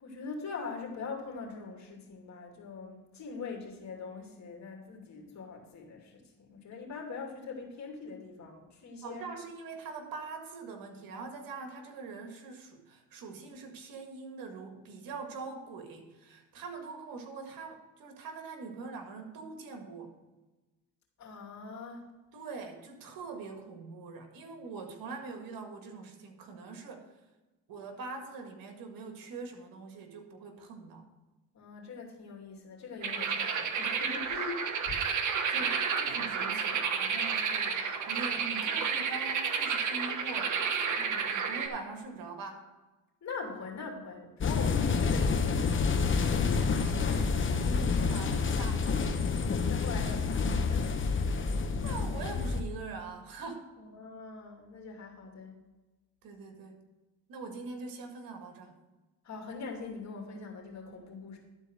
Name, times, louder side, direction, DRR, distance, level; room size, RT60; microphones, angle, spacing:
voice 1, 0.0-9.3 21.2-22.1 31.5-34.8 35.5-35.7 37.5-37.8 40.9-41.3 43.2-45.9 49.7-51.0 53.8-55.6 59.2-61.4, left 4 dB, 50° left, 0 dB, 2.7 m, -42 dB
voice 2, 9.0-20.1 22.3-27.0 27.7-31.1 35.5-37.7 38.1-40.5 41.3-42.6 46.4-48.9 51.8-53.7 56.2-56.8 57.3-58.7, right 4 dB, 70° right, 4 dB, 1.9 m, -43 dB
sound 1, 33.0-41.7, right 6 dB, 55° right, 1.2 m, -31 dB
sound 2, 44.4-52.6, left 5 dB, 35° left, 1.0 m, -28 dB
12.0 x 4.5 x 6.4 m, 1.1 s
supercardioid pair, 85°, 35 cm